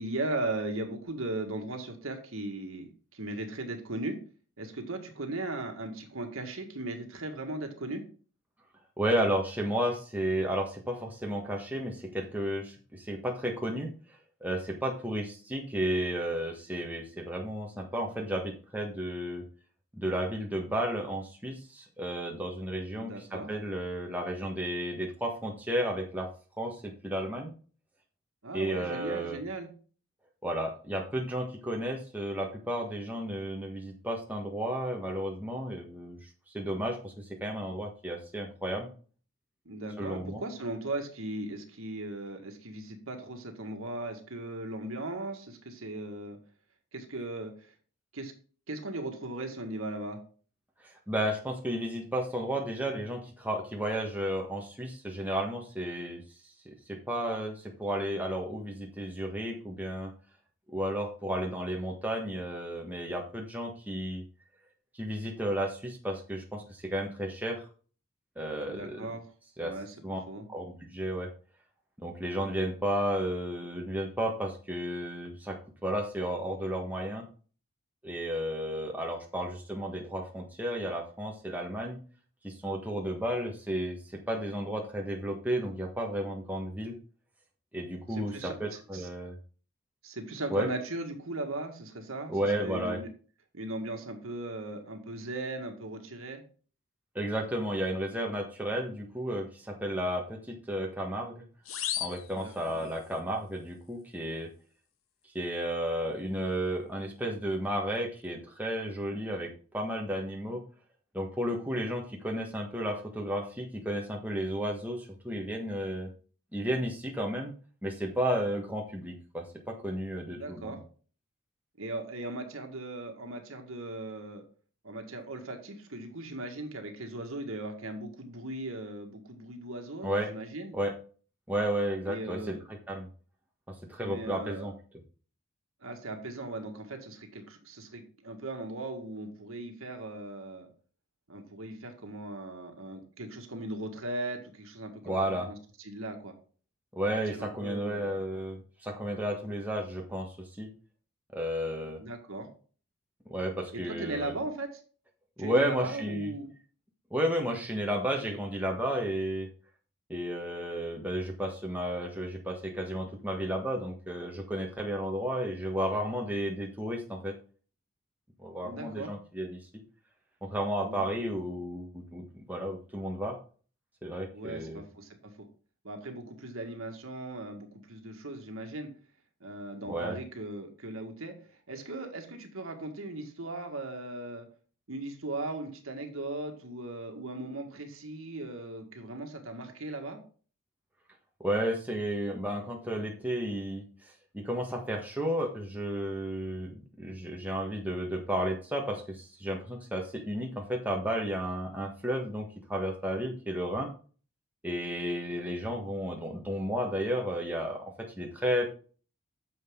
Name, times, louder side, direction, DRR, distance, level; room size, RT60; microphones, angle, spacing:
voice 1, 0.0-4.2 4.6-8.0 22.9-23.5 28.4-29.7 39.7-46.4 46.9-47.7 48.1-48.3 48.7-50.2 68.7-69.2 69.6-70.0 70.3-70.5 88.1-89.1 90.0-93.1 93.5-96.4 102.3-102.9 120.3-120.8 121.8-124.4 124.8-130.8 132.1-132.7 134.0-134.7 135.8-140.7 141.3-146.3 147.3-148.1 152.0-152.5 153.7-154.8 155.4-156.5 168.6-169.1 170.8-171.0 174.3-175.2 175.8-178.9 179.4-181.4 181.7-184.5 184.9-190.2, right 2 dB, 80° right, 5 dB, 1.8 m, -38 dB
voice 2, 9.0-13.9 14.4-19.4 19.9-26.3 26.6-27.5 28.5-29.4 30.4-36.3 36.5-38.9 40.0-40.4 50.8-56.2 56.9-60.1 60.7-64.2 64.9-67.6 68.4-69.0 69.6-69.7 70.0-70.2 70.5-71.3 72.0-75.6 75.8-77.2 78.0-82.0 82.4-86.9 87.7-89.3 90.5-90.7 92.3-93.0 97.1-101.4 102.0-104.5 105.3-109.5 109.7-110.6 111.1-116.1 116.5-117.5 117.8-120.8 130.0-130.3 130.7-130.9 131.5-132.6 132.9-133.1 133.9-134.7 145.0-145.5 146.9-150.7 151.3-152.0 153.3-154.3 155.4-156.3 157.1-159.5 160.1-167.3 168.4-169.6 170.4-173.3 174.0-174.8 179.9-180.2 191.4-203.9 204.6-208.6, equal, 10° right, 0 dB, 1.4 m, -33 dB
sound 1, 101.7-103.2, left 10 dB, 75° left, 1.0 m, -37 dB
9.4 x 6.6 x 3.8 m, 0.39 s
head